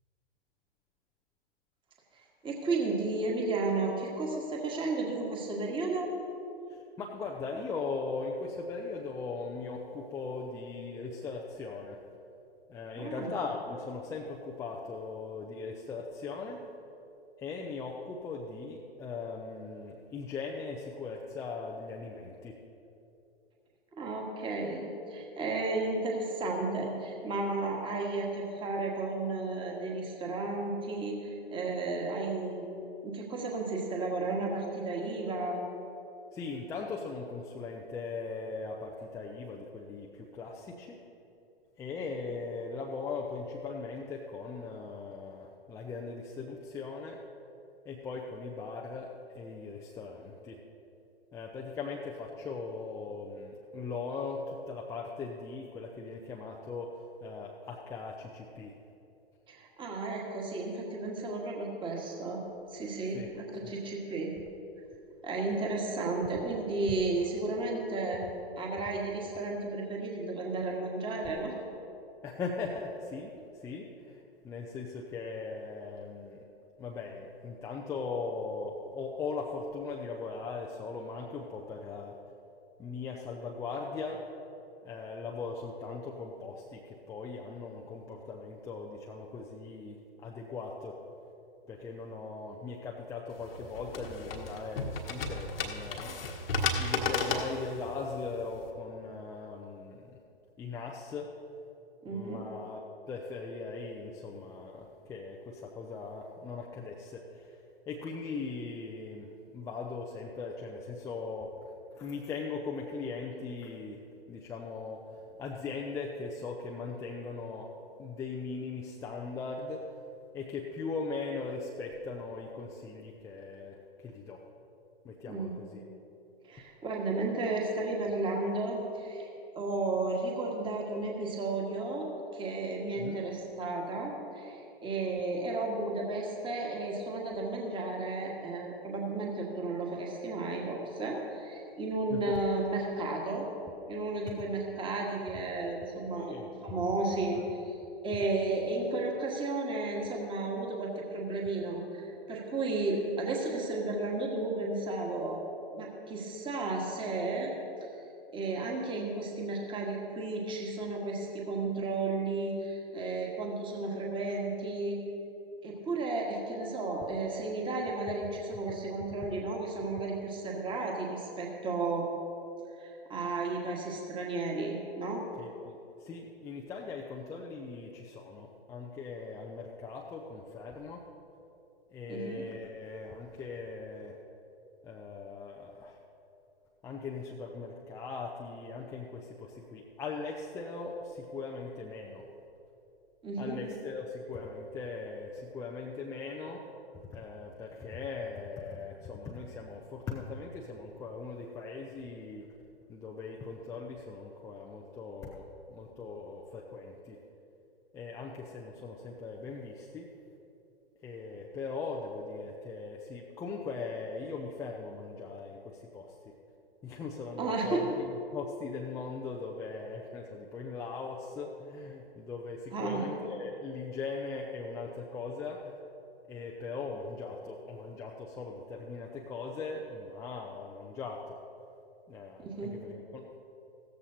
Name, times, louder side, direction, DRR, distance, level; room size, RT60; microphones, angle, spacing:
voice 1, 2.4-6.1 13.0-13.3 23.9-32.7 33.0-35.6 59.5-62.4 62.7-64.3 65.2-68.2 68.6-71.5 102.0-102.4 125.3-125.5 126.5-129.3 129.5-143.5 143.9-147.4 147.7-147.8 148.0-155.4 155.7-157.5 158.3-165.0 165.6-172.1 172.8-175.2 182.1-182.4 193.2-193.6 217.4-217.7 222.7-223.0 232.4-232.7, right 3 dB, 15° right, 0 dB, 1.6 m, -33 dB
voice 2, 6.7-12.0 12.7-16.7 17.4-22.6 36.3-41.0 41.8-47.2 47.9-50.6 51.3-58.8 63.1-63.3 63.6-63.8 66.9-67.3 72.2-76.4 76.8-82.2 82.8-84.3 84.8-91.0 91.7-96.3 96.8-100.2 100.6-101.4 102.1-102.8 103.1-111.5 111.9-114.0 114.3-117.7 118.0-120.0 120.3-124.4 125.0-125.8 133.0-133.3 142.1-142.4 146.2-146.5 175.4-181.1 181.9-184.2 184.8-186.0 186.8-192.2 193.4-196.7 197.1-202.5 202.9-207.2 207.9-210.1 211.0-216.3 216.8-225.8 226.3-231.4 232.1-233.4, left 4 dB, 10° left, -2 dB, 0.5 m, -39 dB
sound 1, 93.3-98.7, left 3 dB, 65° left, 1.4 m, -34 dB
16.0 x 14.0 x 2.8 m, 2.8 s
figure-of-eight pair, 115°, 31 cm